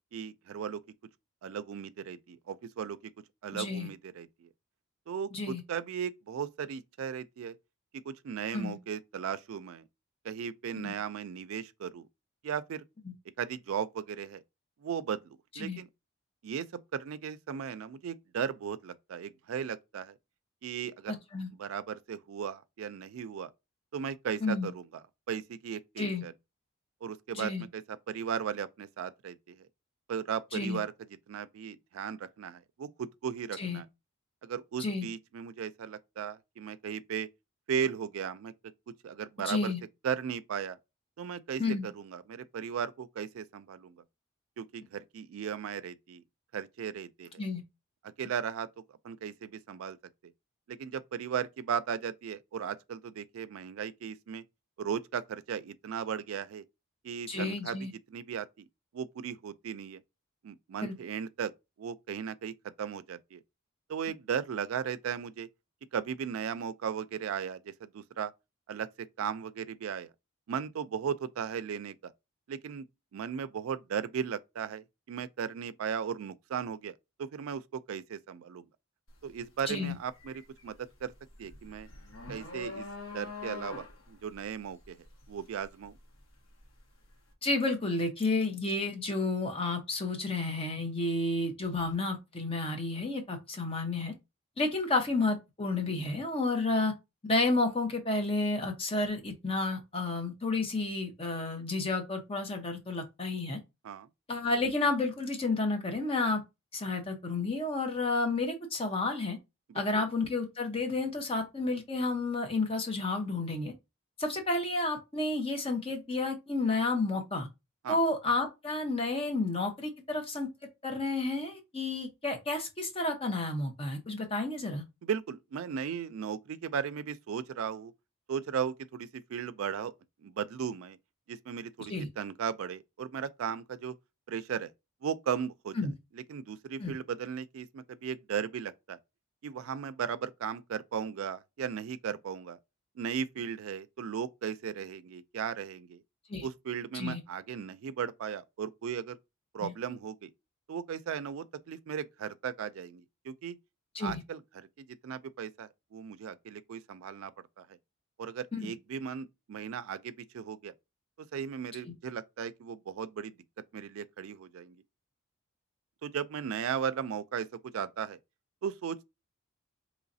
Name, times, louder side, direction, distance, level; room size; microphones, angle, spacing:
voice 1, 0.1-0.8 1.4-3.1 3.4-4.5 5.1-7.6 8.1-9.8 10.2-12.1 12.4-12.8 13.4-14.4 14.8-15.9 16.4-16.7 16.9-20.2 20.6-21.2 21.6-23.5 23.9-25.0 25.3-26.3 27.0-29.7 30.1-30.9 31.3-33.9 34.4-37.3 37.7-38.5 39.0-39.7 40.0-40.8 41.2-44.0 44.6-46.2 46.5-47.4 48.0-48.7 49.0-50.0 50.7-54.4 54.8-56.6 57.0-57.8 58.1-58.7 58.9-60.0 60.4-61.5 61.8-63.4 63.9-65.5 65.9-68.3 68.7-70.1 70.5-72.1 72.5-72.9 73.1-78.7 79.2-81.1 81.4-81.9 82.3-85.0 85.3-85.9 103.8-104.1 109.7-110.0 117.8-118.0 125.0-127.9 128.3-129.9 130.2-131.0 131.3-134.0 134.3-134.7 135.0-135.8 136.1-139.0 139.4-142.6 143.0-146.0 146.4-149.2 149.5-150.3 150.7-153.6 154.0-157.8 158.2-160.7 161.2-163.4 163.7-164.8 166.0-168.2 168.6-169.0, right 7 dB, 80° right, 0.3 m, -36 dB
voice 2, 3.5-3.9 5.3-5.6 8.5-8.8 10.8-10.9 15.6-15.8 21.1-21.5 24.4-24.7 26.0-26.2 27.3-27.6 30.5-30.8 33.6-33.8 34.8-35.1 39.4-39.8 41.6-41.9 47.4-47.6 57.3-57.9 60.8-61.0 79.7-79.9 87.4-94.1 94.6-96.9 97.2-103.6 104.3-106.4 106.7-109.4 109.7-113.7 114.2-117.5 117.9-120.5 120.8-124.8 131.9-132.1 135.8-135.9 136.8-136.9 146.3-146.5 146.9-147.2 149.6-149.7 153.9-154.2 158.5-158.7 161.9-162.0, left 3 dB, 25° left, 0.7 m, -31 dB
sound 1, 79.1-79.3 79.7-86.7, left 3 dB, 75° left, 1.1 m, -44 dB
3.9 x 3.1 x 2.6 m
head